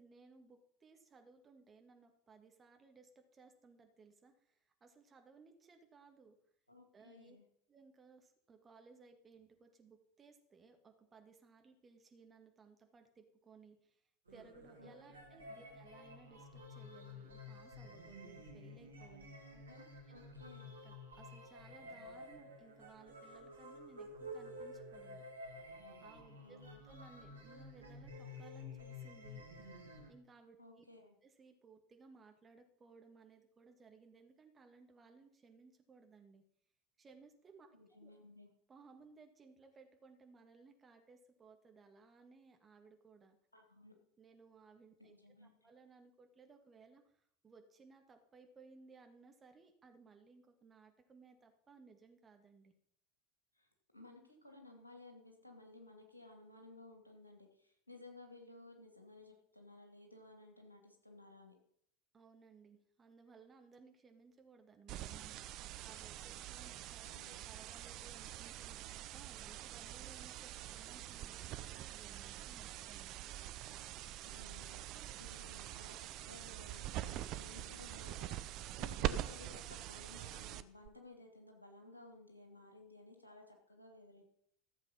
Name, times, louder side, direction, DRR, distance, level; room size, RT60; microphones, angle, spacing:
voice 1, 0.0-6.4 6.9-7.4 7.7-14.0 14.3-19.3 20.1-20.2 20.8-25.2 26.0-26.6 26.9-29.4 30.1-30.8 31.2-36.4 37.0-38.1 38.7-43.4 44.2-45.2 45.6-52.7 62.1-73.1, right 4 dB, 25° right, 5 dB, 1.9 m, -62 dB
voice 2, 6.7-7.4 14.8-14.9 15.3-15.4 19.0-20.7 26.4-26.8 30.6-31.1 37.7-38.5 43.5-43.9 45.0-45.7 53.5-53.7 53.9-61.5 67.0-67.4 74.2-84.2, left 2 dB, 85° left, 2 dB, 2.3 m, -58 dB
sound 1, 14.3-30.1, left 1 dB, 80° right, 1.8 m, -52 dB
sound 2, 64.9-80.9, right 13 dB, 45° right, 0.6 m, -44 dB
14.5 x 7.3 x 5.5 m, 0.67 s
figure-of-eight pair, 75°, 0 cm